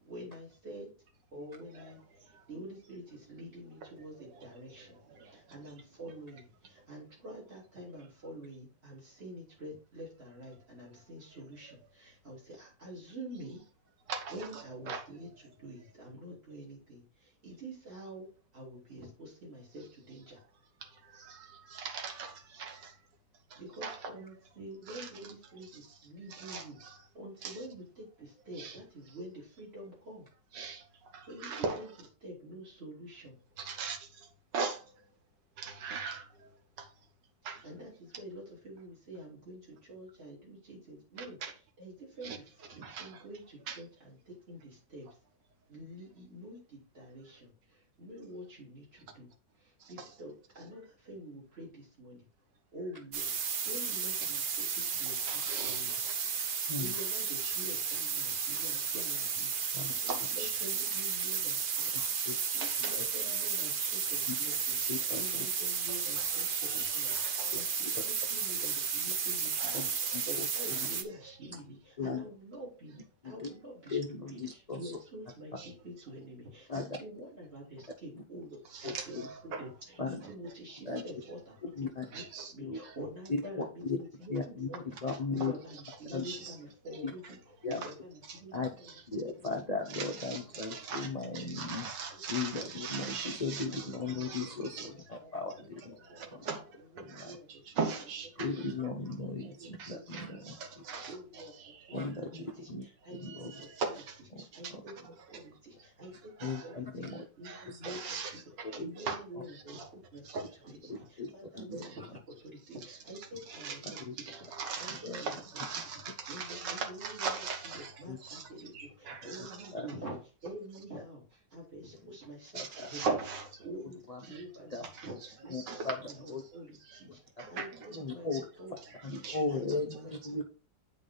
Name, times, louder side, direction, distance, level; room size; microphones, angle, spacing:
voice 1, 0.0-0.9 1.3-5.0 5.2-13.6 14.3-18.3 18.5-20.4 23.6-26.8 27.1-30.3 31.3-31.9 32.2-33.3 37.6-41.4 41.8-45.1 45.7-49.3 49.6-52.2 52.7-53.4 53.6-56.0 56.5-74.0 74.3-81.5 81.9-82.2 82.5-85.0 85.3-89.4 89.9-90.0 92.1-92.2 92.7-92.9 93.2-94.0 94.4-96.4 96.8-97.7 98.5-98.7 99.2-100.4 101.1-101.7 102.2-103.9 104.4-104.9 105.3-106.3 106.6-107.1 107.4-112.0 112.4-114.5 114.8-115.4 115.8-116.0 116.3-120.2 120.4-123.1 123.6-124.0 124.3-127.2 127.5-128.7 129.1-129.2 129.5-129.7 130.0-130.1, right 1 dB, 35° right, 3.8 m, -47 dB
voice 2, 4.8-5.4 14.1-14.3 14.9-15.0 20.8-23.0 23.5-24.0 24.9-25.1 26.3-26.9 27.4-27.6 28.6-28.8 30.5-31.8 33.6-34.9 35.6-36.5 36.8-36.9 37.4-37.6 41.4-41.5 42.2-42.4 42.7-43.2 43.7-43.8 49.8-50.1 55.1-56.1 57.4-57.6 58.3-58.6 60.0-60.5 62.5-62.9 63.2-63.4 65.0-65.2 65.9-67.6 69.6-69.8 75.6-75.7 78.7-79.6 82.1-82.5 82.8-83.0 85.1-85.5 86.1-86.5 87.8-87.9 88.3-88.4 88.9-89.0 89.9-94.9 96.0-96.7 97.0-98.7 99.8-102.0 103.2-104.5 105.3-105.4 106.4-106.7 107.4-109.2 109.7-109.9 110.3-110.5 113.5-117.9 118.2-118.5 118.7-119.7 122.6-123.6 124.3-124.4 124.7-125.1 125.6-126.0 126.9-127.0 127.4-128.1 128.3-128.4 128.9-129.4 129.9-130.0, right 5 dB, 80° right, 1.8 m, -40 dB
sound 1, 53.1-71.0, right 6 dB, 60° right, 0.5 m, -33 dB
voice 3, 64.9-65.5 66.7-66.8 67.5-67.6 69.7-69.8 70.1-70.5 72.0-72.2 73.2-73.3 73.9-74.8 76.7-76.8 78.8-79.3 80.0-80.2 80.9-81.0 81.8-82.0 82.6-82.8 83.3-84.0 84.3-84.7 85.0-85.5 86.1-86.2 87.0-87.1 87.6-87.8 88.5-88.7 89.1-91.9 92.3-95.9 97.0-97.4 98.4-100.8 101.9-102.8 103.1-103.5 104.3-104.4 104.7-104.8 106.4-107.2 107.7-107.9 108.6-108.9 111.2-111.3 111.6-111.8 114.0-114.1 114.9-115.2 118.1-118.2 119.7-119.9 122.8-122.9 124.1-124.2 124.7-124.8 125.5-125.9 126.3-126.4 127.4-127.5 127.9-128.5 129.0-130.4, left 4 dB, 60° left, 0.4 m, -37 dB
8.1 x 4.7 x 3.8 m
omnidirectional pair, 1.9 m